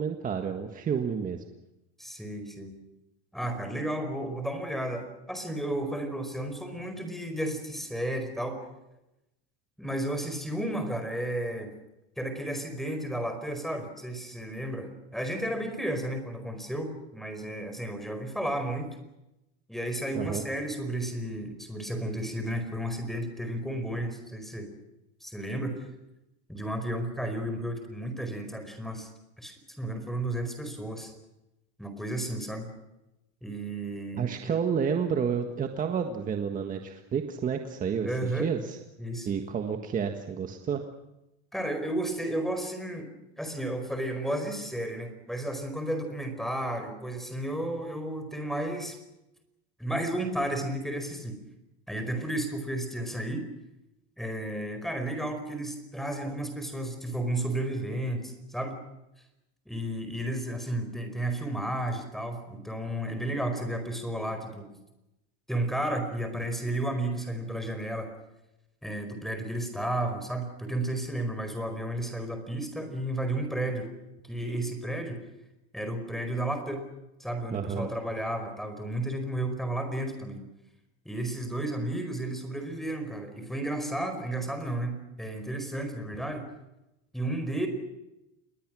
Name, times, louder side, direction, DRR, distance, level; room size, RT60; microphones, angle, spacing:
voice 1, 0.0-1.4 20.1-20.4 34.1-38.8 39.2-40.8 77.5-77.9, right 7 dB, 25° right, 5 dB, 1.6 m, -30 dB
voice 2, 2.0-2.7 3.3-8.6 9.8-11.7 12.2-18.9 19.7-24.7 25.2-25.9 26.5-29.1 29.4-31.1 31.8-32.7 33.4-34.2 38.0-38.5 39.0-39.3 41.5-43.1 43.4-49.0 49.8-51.4 51.9-53.5 54.2-58.8 59.6-64.7 65.5-68.1 68.8-73.9 74.2-75.2 75.7-76.8 77.2-80.4 81.0-86.4 87.1-87.7, right 1 dB, ahead, 7 dB, 4.8 m, -33 dB
28.0 x 22.0 x 6.3 m, 0.93 s
supercardioid pair, 145°, 33 cm